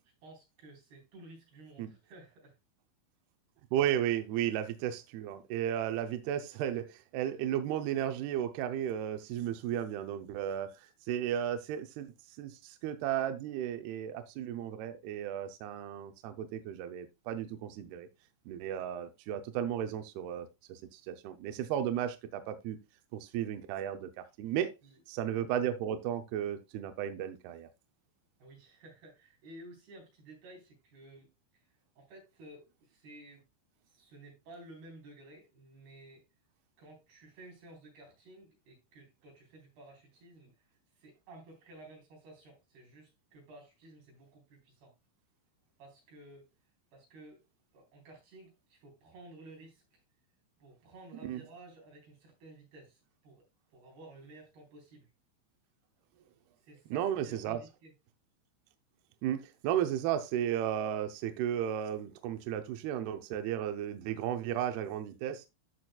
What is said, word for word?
Je pense que c'est tout le risque du monde. Mmh. Oui, oui, oui, la vitesse tue, hein. Et euh, la vitesse, elle, elle, elle augmente l'énergie au carré, euh, si je me souviens bien. Donc, euh, c'est, euh, c'est, c'est, c'est, ce que tu as dit est, est absolument vrai. Et euh, c'est un, c'est un côté que je n'avais pas du tout considéré. Mais euh, tu as totalement raison sur, euh, sur cette situation. Mais c'est fort dommage que tu n'as pas pu poursuivre une carrière de karting. Mais ça ne veut pas dire pour autant que tu n'as pas une belle carrière. Oui. Et aussi, un petit détail, c'est que, en fait, c'est... ce n'est pas le même degré, mais quand tu fais une séance de karting et que quand tu fais du parachutisme, c'est à peu près la même sensation. C'est juste que parachutisme, c'est beaucoup plus puissant. Parce que, parce que en karting, il faut prendre le risque pour prendre un virage avec une certaine vitesse, pour, pour avoir le meilleur temps possible. C'est ça, non, mais c'est ça. Mmh. Non, mais c'est ça, c'est euh, c'est que, euh, comme tu l'as touché, hein, donc c'est-à-dire euh, des grands virages à grande vitesse,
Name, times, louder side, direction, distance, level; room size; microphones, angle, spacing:
voice 1, 0.2-2.6 24.5-25.0 28.4-31.3 31.5-31.7 32.0-33.5 33.9-36.2 36.8-40.7 40.9-44.9 45.8-46.5 46.9-47.4 47.7-50.0 50.6-53.4 53.7-55.1 56.6-57.9, right 2 dB, 60° right, 5.8 m, -54 dB
voice 2, 3.7-18.1 18.5-22.8 23.1-24.7 25.1-27.7 51.2-51.4 56.9-57.6 59.2-65.4, right 10 dB, 80° right, 2.3 m, -34 dB
13.0 x 6.4 x 2.3 m
omnidirectional pair, 5.3 m